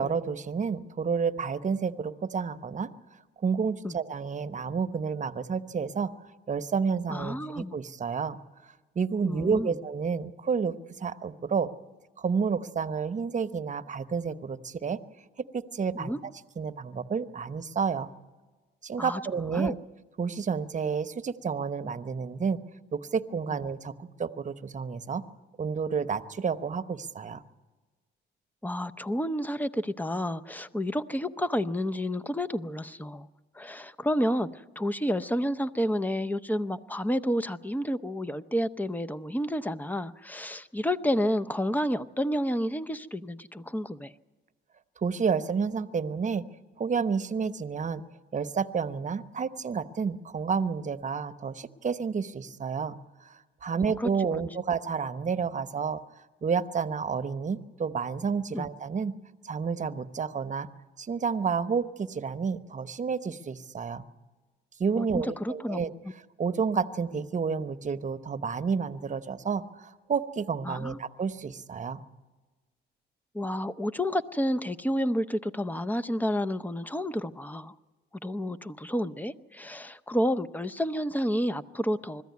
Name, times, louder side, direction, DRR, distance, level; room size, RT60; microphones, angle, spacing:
voice 1, 0.0-2.9 3.4-6.1 6.5-8.4 8.9-11.7 12.2-15.0 15.5-16.1 16.6-18.1 18.8-19.8 20.2-22.6 22.9-25.2 25.6-27.4 45.0-46.4 46.8-48.0 48.3-56.0 56.4-59.1 59.4-60.7 61.0-64.0 64.8-65.9 66.4-72.0, right 5 dB, 40° right, 10 dB, 1.0 m, -30 dB
voice 2, 7.1-7.7 9.2-9.8 15.9-16.2 19.0-19.2 19.5-19.7 28.6-33.3 33.5-44.1 53.7-54.4 58.5-58.7 65.0-65.8 70.7-71.0 73.3-77.7 78.2-82.2, equal, 10° left, 11 dB, 0.7 m, -30 dB
21.5 x 14.5 x 9.5 m, 1.3 s
cardioid pair, 90°, 20 cm